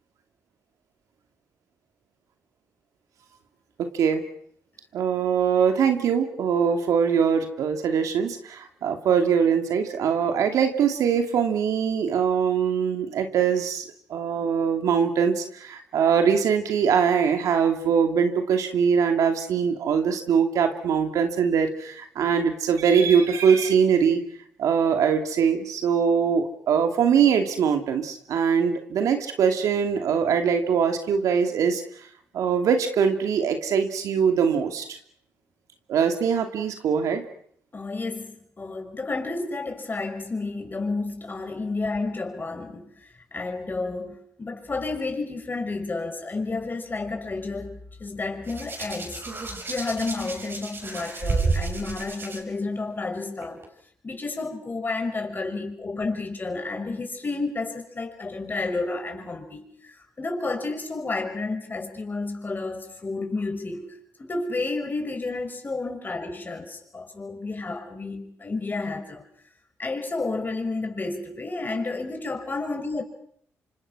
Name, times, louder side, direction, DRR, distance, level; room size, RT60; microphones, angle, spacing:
voice 1, 3.8-4.3 4.9-13.8 14.1-24.2 24.6-31.8 32.3-34.9 35.9-37.2, right 7 dB, 80° right, 6 dB, 2.6 m, -22 dB
voice 2, 37.7-49.2 49.7-53.6 54.0-69.2 69.8-73.0, left 3 dB, 35° left, 5 dB, 6.1 m, -31 dB
Hands, 48.5-52.4 53.4-53.6, right 4 dB, 40° right, 6.9 m, -30 dB
28.0 x 26.0 x 6.1 m, 0.67 s
cardioid pair, 65°, 6 cm